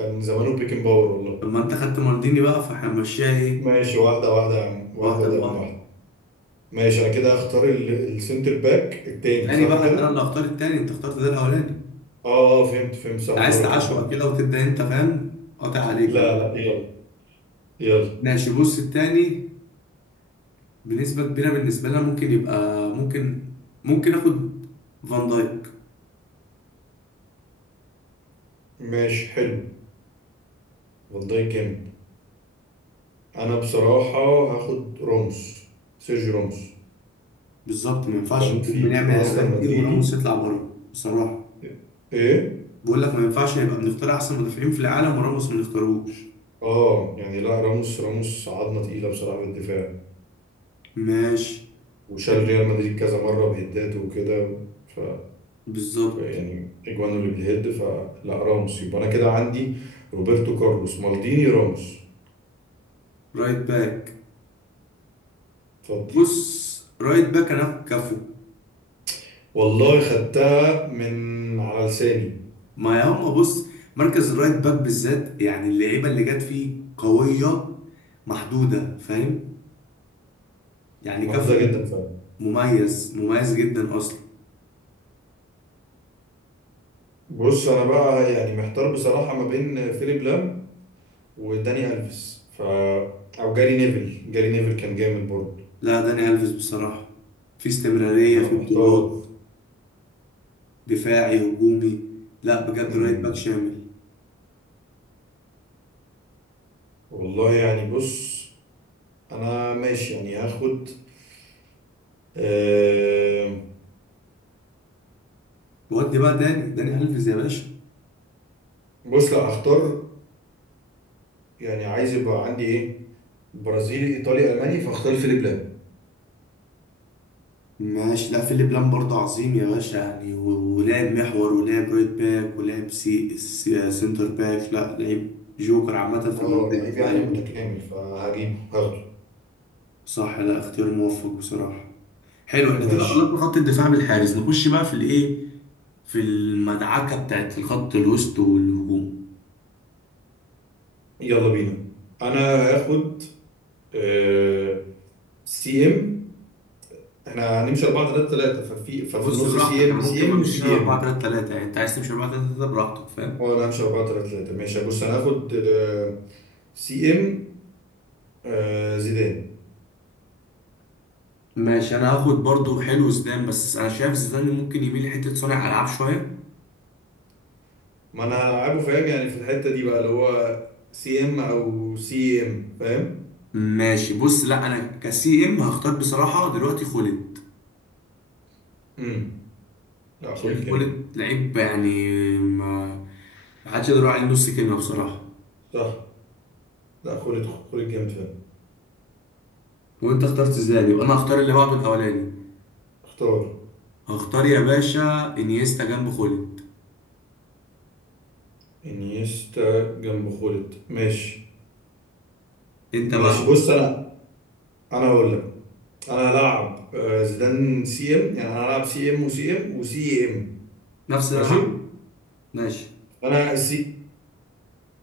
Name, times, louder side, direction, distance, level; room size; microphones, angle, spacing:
voice 1, 0.0-1.4 3.6-5.7 6.7-10.0 12.2-14.0 16.1-16.8 17.8-18.1 28.8-29.6 31.1-31.8 33.3-35.5 36.0-36.7 38.4-40.0 41.6-41.7 42.1-42.5 46.6-49.9 52.1-54.6 55.0-55.2 56.2-56.6 56.8-62.0 65.9-66.0 69.2-72.3 81.2-82.0 87.3-90.5 91.4-93.1 93.4-95.5 98.3-99.0 102.9-103.3 107.1-108.4 109.3-110.8 112.3-113.6 119.0-120.0 121.6-122.9 123.5-125.6 136.4-139.0 142.7-143.2 151.2-151.8 152.2-153.1 153.9-154.8 155.5-156.1 157.3-160.9 163.4-166.1 166.8-167.4 168.4-169.4 178.1-180.6 180.9-183.1 189.0-189.2 190.2-190.8 195.7-195.9 197.0-198.3 203.2-203.5 208.8-210.6 210.9-211.3 213.0-213.9 214.9-215.4 216.1-220.4 221.3-221.6 223.2-223.8, right 1 dB, 50° right, 0.7 m, -21 dB
voice 2, 1.4-3.6 5.0-5.5 9.3-11.8 13.4-15.3 15.6-16.3 18.2-19.4 20.8-23.4 23.8-24.5 25.0-25.5 37.7-40.7 40.9-41.4 42.8-46.2 51.0-51.6 52.3-52.4 55.7-56.2 63.3-64.0 66.1-68.3 72.8-73.6 74.0-77.7 78.3-79.4 81.0-81.7 82.4-84.1 95.8-97.0 97.6-99.1 100.9-102.1 102.4-103.8 115.9-117.6 127.8-135.3 135.6-137.4 140.1-141.8 142.5-145.4 146.1-149.1 159.2-163.4 171.6-176.3 183.5-187.2 190.4-193.0 193.3-195.2 200.0-202.3 204.1-206.5 212.9-213.4 221.1-221.6 222.5-222.9, left 3 dB, 55° left, 0.4 m, -21 dB
4.7 x 2.1 x 2.3 m
head